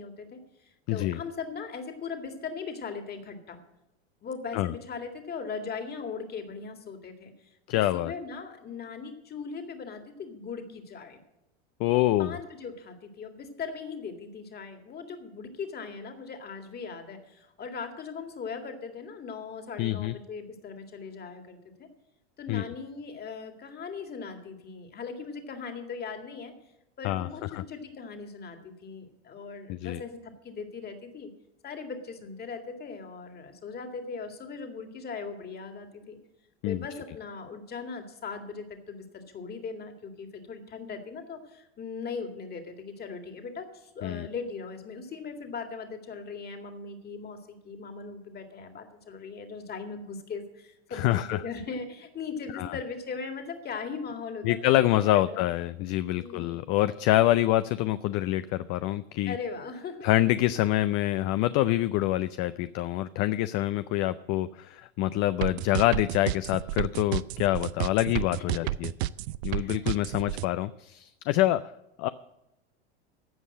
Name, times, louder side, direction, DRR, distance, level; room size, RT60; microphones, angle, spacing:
voice 1, 0.0-3.6 4.2-11.2 12.2-21.9 22.4-26.5 27.0-31.3 31.6-36.2 36.6-55.5 56.1-56.7 59.3-60.1 68.4-68.7 69.6-70.2, left 5 dB, 30° left, 6 dB, 2.1 m, -39 dB
voice 2, 0.9-1.2 4.5-4.7 7.7-8.1 11.8-12.3 19.8-20.1 22.5-22.6 27.0-27.3 29.7-30.0 36.6-36.8 44.0-44.3 50.9-51.4 52.5-52.8 54.4-59.3 60.0-68.9 69.4-71.6 72.0-72.1, left 15 dB, 45° left, 13 dB, 0.5 m, -26 dB
sound 1, 65.4-70.5, right 15 dB, 70° right, 0.5 m, -30 dB
15.0 x 5.4 x 7.6 m, 0.90 s
hypercardioid pair, 105°, 34 cm